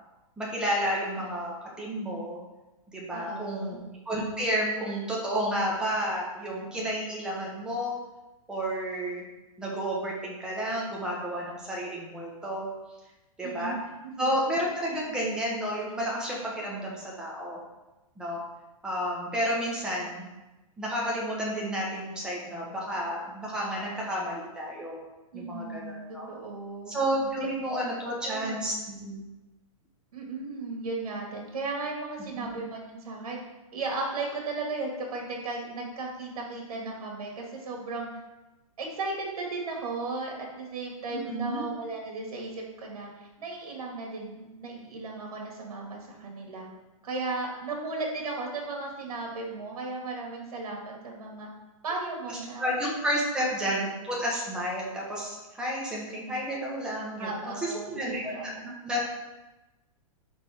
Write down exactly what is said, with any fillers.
makilala yung mga ka-team mo, 'di ba? Kung Oo. i-confirm kung totoo nga ba yung kinaiilangan mo or nag-o-overthink ka lang, gumagawa ng sariling multo, 'di ba? Mm. So, meron talagang ganyan 'no, yung malakas yung pakiramdam sa tao 'no. Um, pero minsan nakakalimutan din natin yung side na baka baka nga nagkakamali tayo, yung mga Mm, gano'n 'no. totoo. So, gawin mong ano 'to, Oo. chance. Mm. Mm, yun nga din. Kaya nga yung mga Mhm. sinabi mo din sa'kin, i-a-apply ko talaga yun kapag nagka nagkakita-kita na kami kasi sobrang excited na din ako at the same time Mm. nawawala na din sa isip ko na naiilang na din naiilang ako na sumama sa kanila. Kaya namulat din ako sa mga sinabi mo, kaya maraming salamat sa mga payo mo Basta na yung first step diyan, put a smile tapos, hi, simpleng hi, hello lang, yun. Oo, Magsisimula na yun yun nga. na na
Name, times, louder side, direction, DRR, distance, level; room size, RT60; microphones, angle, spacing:
voice 1, 0.4-2.4 2.9-3.8 4.0-8.0 8.5-9.2 9.6-12.7 13.4-13.8 14.2-17.6 18.2-18.4 18.8-20.2 20.8-25.0 25.3-26.3 26.9-29.2 32.4-32.5 41.1-41.7 52.3-58.3 58.6-59.0, equal, 5° right, -4 dB, 1.3 m, -31 dB
voice 2, 3.1-3.8 13.4-13.8 14.0-14.3 25.3-27.0 27.7-27.9 28.2-28.6 30.1-33.4 33.7-38.1 38.8-46.7 47.0-51.5 51.8-52.6 53.4-53.5 57.2-58.6, right 3 dB, 80° right, 0 dB, 2.1 m, -35 dB
11.0 x 3.8 x 3.6 m, 1.1 s
hypercardioid pair, 165°, 18 cm